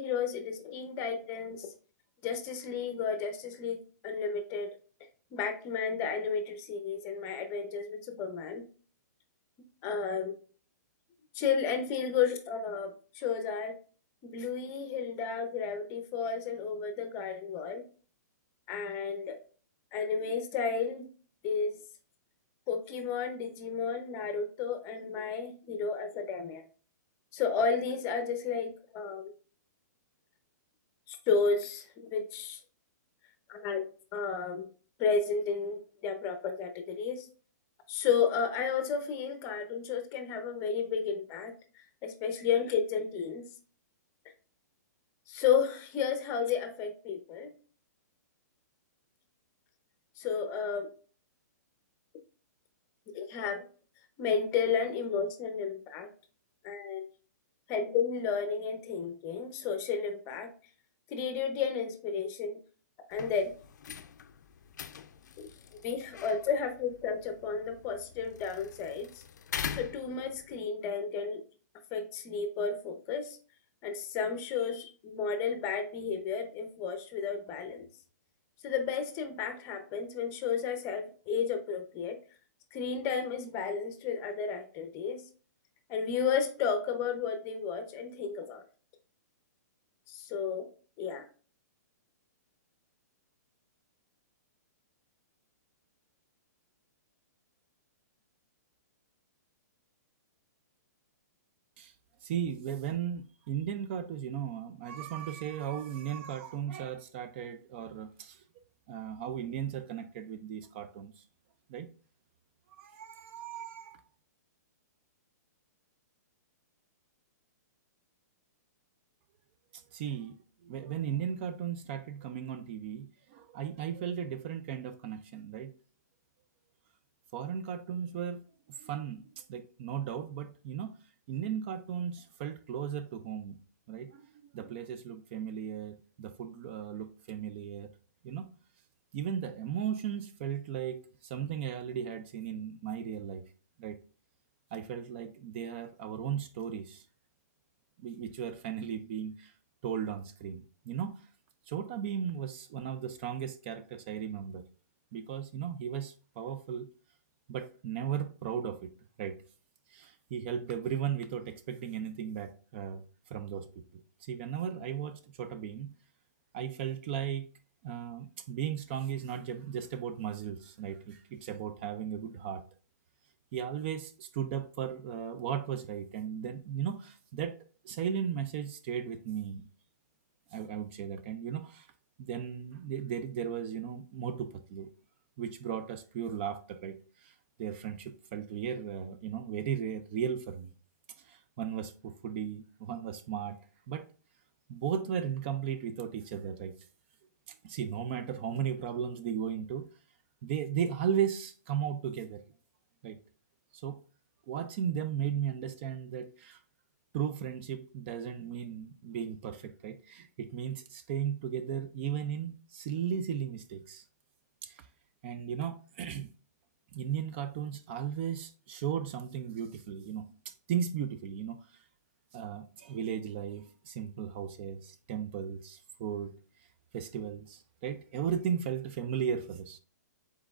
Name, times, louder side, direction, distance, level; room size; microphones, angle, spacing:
voice 1, 0.0-1.7 2.2-4.7 5.3-8.6 9.8-10.3 11.3-13.7 14.2-17.9 18.7-19.4 19.9-21.1 21.4-21.8 22.7-26.6 27.3-29.3 31.1-32.6 33.5-33.8 34.1-34.7 35.0-37.3 37.9-41.5 42.0-43.4 45.3-47.5 50.2-50.9 53.1-53.6 54.2-56.1 56.6-57.1 57.7-60.5 61.1-62.6 63.1-63.5 65.4-65.5 65.8-69.2 69.7-71.4 71.9-73.4 73.8-77.9 78.6-82.2 82.7-85.3 85.9-88.6 90.1-90.7 91.0-91.3, left 6 dB, 30° left, 0.7 m, -32 dB
sound 1, 63.1-70.6, left 8 dB, 80° left, 0.4 m, -43 dB
voice 2, 102.2-108.4 108.9-111.2 111.7-111.9 112.7-114.0 119.7-120.4 120.6-125.7 127.3-128.4 128.7-130.9 131.3-133.6 133.9-134.2 134.5-137.9 138.2-138.5 139.1-143.4 143.8-144.0 144.7-147.0 148.0-149.5 149.8-151.1 151.7-154.6 155.1-156.9 157.5-158.9 159.2-159.4 159.9-163.0 163.3-163.7 163.9-165.9 166.5-167.5 167.8-172.6 173.5-177.6 177.8-179.6 180.5-181.9 182.2-184.9 185.4-187.3 187.6-190.7 191.2-193.6 193.9-194.1 194.7-196.7 197.6-199.9 200.4-202.4 203.0-203.2 203.7-204.0 204.5-206.6 207.1-214.0 214.6-214.8 215.2-216.3 216.9-221.6 222.3-226.3 226.9-229.8, right 8 dB, 40° right, 0.4 m, -36 dB
4.8 x 4.0 x 2.4 m
hypercardioid pair, 145°, 10 cm